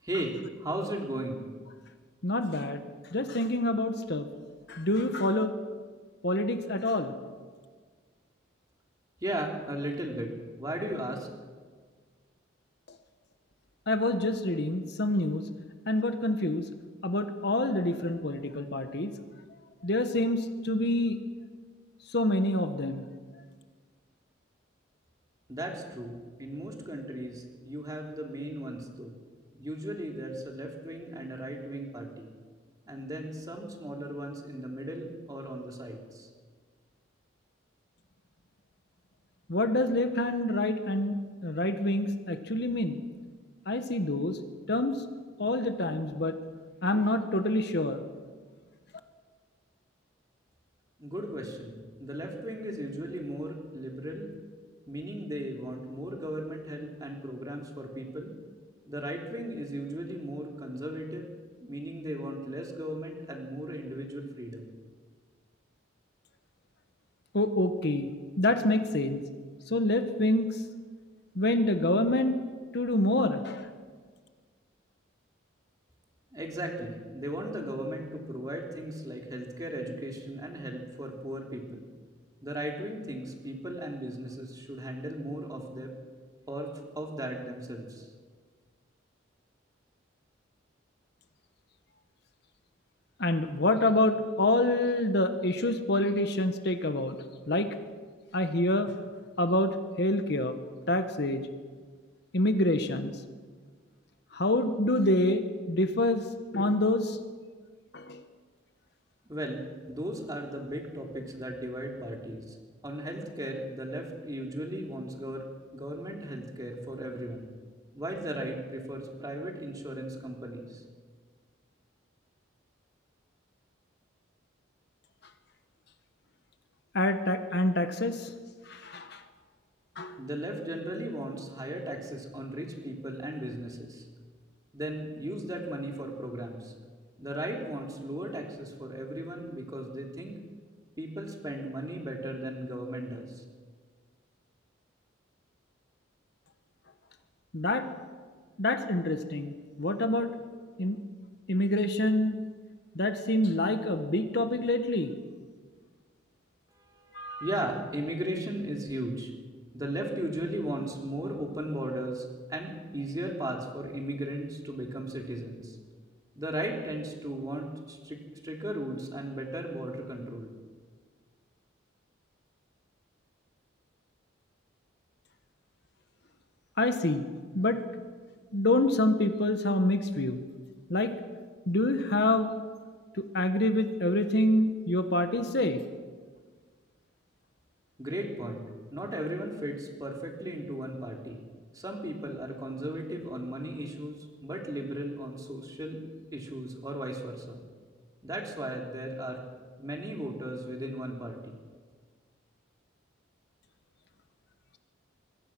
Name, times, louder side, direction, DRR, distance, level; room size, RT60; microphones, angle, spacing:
voice 1, 0.0-1.5 9.2-10.3 10.6-11.3 25.5-29.2 29.5-32.3 32.9-36.3 51.0-54.3 54.9-58.3 58.9-61.3 61.6-64.7 76.3-81.9 82.4-85.9 86.5-88.1 109.2-112.6 112.8-115.4 115.7-117.5 117.9-120.8 130.2-134.1 134.7-136.7 137.2-140.4 141.0-143.4 156.7-159.3 159.7-165.8 166.3-170.5 188.0-188.6 188.9-191.4 191.7-196.0 196.3-197.6 198.2-199.4 199.8-201.5, right 1 dB, 20° right, 1 dB, 3.3 m, -36 dB
voice 2, 2.2-2.8 3.1-4.3 4.7-5.5 6.2-7.1 13.9-15.4 15.9-16.7 17.0-19.1 19.8-21.2 22.1-23.0 39.5-41.2 41.4-43.0 43.7-44.4 44.7-45.0 45.4-46.4 46.8-48.0 67.3-68.1 68.4-69.3 69.7-70.6 71.3-72.4 72.7-73.7 93.2-97.2 97.5-97.7 98.3-98.9 99.4-100.5 100.9-101.4 102.3-103.1 104.3-106.2 106.5-107.2 107.9-108.2 126.9-128.3 128.7-129.2 130.0-130.2 147.5-147.8 148.6-149.5 149.8-150.3 150.8-151.0 151.5-152.4 152.9-155.1 157.1-157.5 176.8-177.2 177.5-177.8 178.5-180.4 180.9-181.1 181.7-182.5 183.3-185.8, left 1 dB, 55° left, 8 dB, 1.3 m, -27 dB
25.5 x 22.5 x 6.2 m, 1.5 s
head